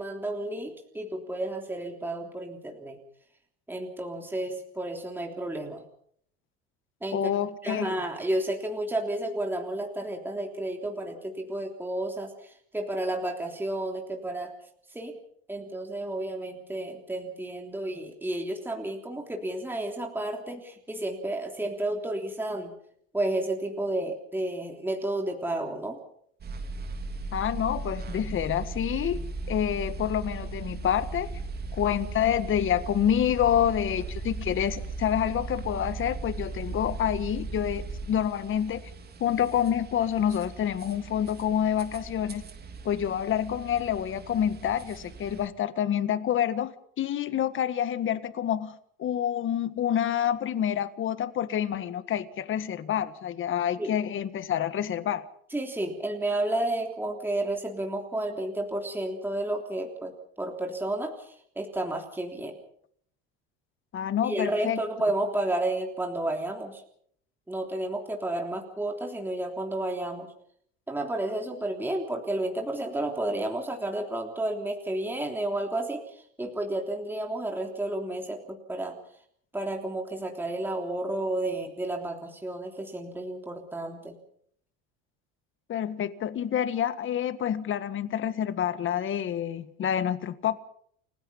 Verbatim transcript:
manda un link y tú puedes hacer el pago por internet. Entonces, por eso no hay problema. En cambio, Ok. ajá, yo sé que muchas veces guardamos las tarjetas de crédito para este tipo de cosas, que para las vacaciones, que para... Sí, entonces obviamente te entiendo y, y ellos también como que piensan en esa parte y siempre, siempre autorizan pues ese tipo de, de métodos de pago, ¿no? Ah, no, pues de ser así, eh, por lo menos de mi parte, cuenta desde ya conmigo. De hecho, si quieres, ¿sabes algo que puedo hacer? Pues yo tengo ahí, yo he- normalmente junto con mi esposo, nosotros tenemos un fondo como de vacaciones, pues yo voy a hablar con él, le voy a comentar, yo sé que él va a estar también de acuerdo y lo que haría es enviarte como un- una primera cuota porque me imagino que hay que reservar, o sea, ya hay Sí. que empezar a reservar. Sí, sí, él me habla de como que reservemos con el veinte por ciento de lo que pues por persona está más que bien. Ah, no, Y el resto lo perfecto. podemos pagar eh, cuando vayamos. No tenemos que pagar más cuotas, sino ya cuando vayamos. Que me parece súper bien, porque el veinte por ciento lo podríamos sacar de pronto el mes que viene o algo así, y pues ya tendríamos el resto de los meses pues para, para como que sacar el ahorro de, de las vacaciones, que siempre es importante. Perfecto. Y sería, eh, pues claramente reservar la de, la de nuestros papás.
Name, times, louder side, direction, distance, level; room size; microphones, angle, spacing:
voice 1, 0.0-3.0 3.7-5.8 7.0-7.2 7.6-14.5 14.9-15.2 15.5-22.7 23.1-26.0 53.8-53.9 55.5-62.6 64.2-66.8 67.5-70.3 70.9-79.0 79.5-84.2, right 1 dB, 5° right, 3.4 m, -31 dB
voice 2, 7.1-7.9 27.3-29.2 29.5-31.3 31.7-38.8 39.2-42.4 42.8-55.3 63.9-64.8 85.7-90.6, left 10 dB, 40° left, 1.7 m, -28 dB
sound 1, 26.4-45.5, right 3 dB, 30° right, 3.1 m, -37 dB
29.5 x 16.5 x 5.6 m
supercardioid pair, 115°, 30 cm